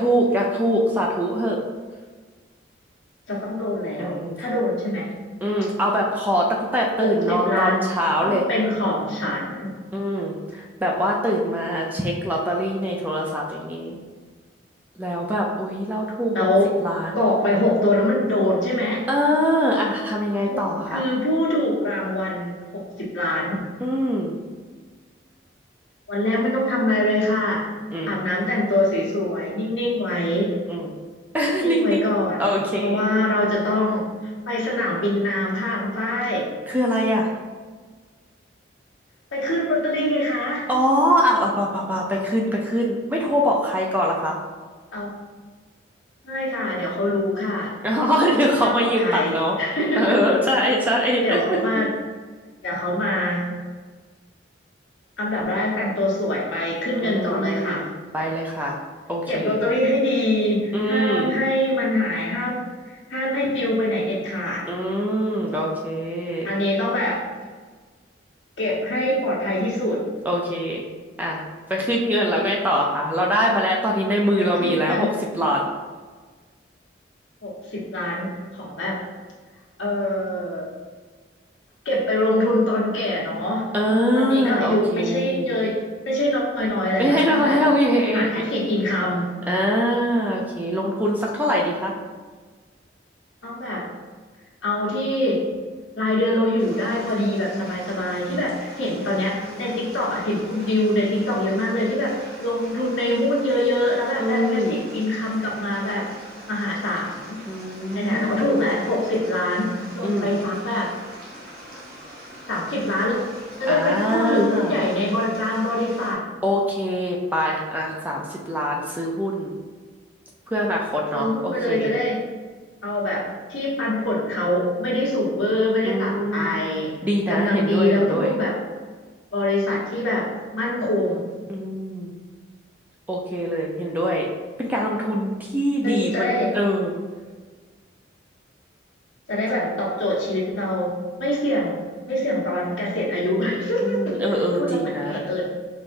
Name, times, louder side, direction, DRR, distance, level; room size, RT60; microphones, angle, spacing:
voice 1, 0.0-1.6 4.0-4.5 5.4-8.4 9.9-14.0 15.0-16.5 16.8-17.3 19.1-21.1 23.8-24.3 27.9-28.1 30.7-30.9 31.3-33.0 36.7-37.3 40.7-44.4 47.8-49.6 49.9-51.9 57.0-57.9 58.1-58.8 59.1-59.6 60.7-61.3 64.7-66.5 70.3-70.8 71.2-71.4 71.7-75.1 75.3-75.6 83.7-85.5 87.0-88.6 89.5-91.9 98.8-99.8 104.2-104.8 107.5-108.7 110.0-110.3 113.7-114.8 116.4-119.5 120.5-121.9 125.8-126.5 127.0-128.4 131.5-132.1 133.1-134.2 134.6-137.0 139.6-139.7 143.8-145.2, equal, 10° right, -2 dB, 0.4 m, -23 dB
voice 2, 3.3-5.1 7.0-7.8 8.2-9.7 16.3-16.7 17.1-19.0 20.5-20.6 20.9-23.8 26.1-27.6 28.1-30.5 31.6-32.4 32.8-36.5 39.3-40.7 44.9-45.2 46.2-47.7 48.6-50.2 51.2-51.9 52.6-53.5 55.2-57.9 59.3-62.6 63.1-64.6 66.4-67.2 68.6-70.0 74.4-75.2 77.4-79.0 79.8-80.7 81.8-83.7 84.1-87.6 88.1-89.3 93.4-93.9 94.6-95.6 96.0-106.1 106.5-107.4 107.9-110.9 112.5-113.2 113.6-116.2 121.1-122.2 122.8-123.2 123.5-126.9 127.3-128.6 129.3-131.3 135.8-136.5 139.3-144.2 144.6-145.5, left 1 dB, 85° left, -5 dB, 1.2 m, -24 dB
sound 1, 96.6-116.1, equal, 50° right, 1.2 m, -42 dB
5.1 x 3.4 x 2.6 m, 1.4 s
head